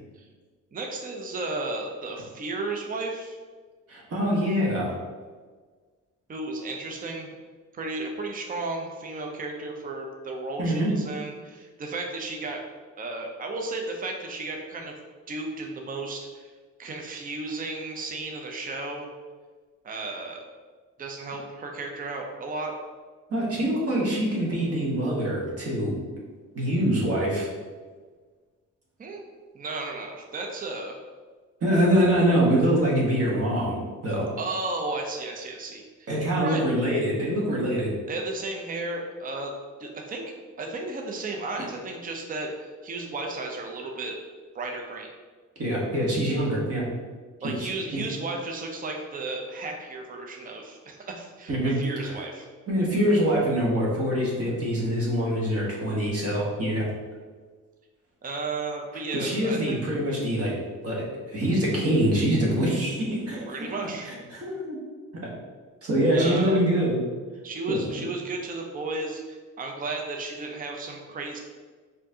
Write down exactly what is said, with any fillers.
Next is uh, the Führer's wife, Oh, yeah. who was interesting. Pretty a pretty strong female character for the role she Mhm. was in. The fact that she got, uh, I will say the fact that she got kind of duped in the most confusing scene of the show, uh, doesn't help her character out a lot. Uh, she looked like she can be the mother to Yu's wife. Hmm? No, no, no. That's uh. No, no, no, no, but it looked like it'd be her mom, though. Oh, I see, I see, I see. They kind You're of look right. related. They look related. They had the same hair. Uh, d- I think I think they had the same eyes. I think just that Hugh's wife's eyes are a little bit brighter green. Yeah, yeah, she's younger. Yeah, Like she's. Hughes, Hughes' wife just looks like the happier version of of Mhm. Führer's wife. I mean, if you're his wife in their what, forties, fifties, and this woman's in her twenties, so you know, Uh, but but yeah, she is I, the pretty much the like, like he's the king, she's the queen. pretty much. So yeah, she's Uh, looking good. she was she was good to the boys. I'm glad that she didn't have some crazy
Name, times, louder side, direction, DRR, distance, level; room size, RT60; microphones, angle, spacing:
voice 1, 0.7-3.4 6.3-7.3 7.7-12.6 13.0-14.9 15.3-16.5 16.8-19.1 19.8-20.4 21.0-22.7 29.0-29.2 29.5-31.0 34.4-36.6 38.1-39.5 39.8-42.5 42.8-44.2 44.5-45.1 47.4-52.5 58.2-59.9 63.5-64.1 66.1-66.6 67.4-71.4, right 3 dB, 30° right, 2 dB, 0.6 m, -34 dB
voice 2, 3.9-4.9 10.6-10.9 23.3-25.9 26.5-27.5 31.6-34.3 36.1-37.9 45.6-46.8 47.4-48.1 51.5-52.2 52.7-56.9 59.1-60.5 60.8-63.7 64.0-64.8 65.8-67.0 67.7-67.8, equal, 50° right, -4 dB, 1.3 m, -24 dB
4.3 x 2.6 x 2.7 m, 1.5 s
cardioid pair, 90°, 30 cm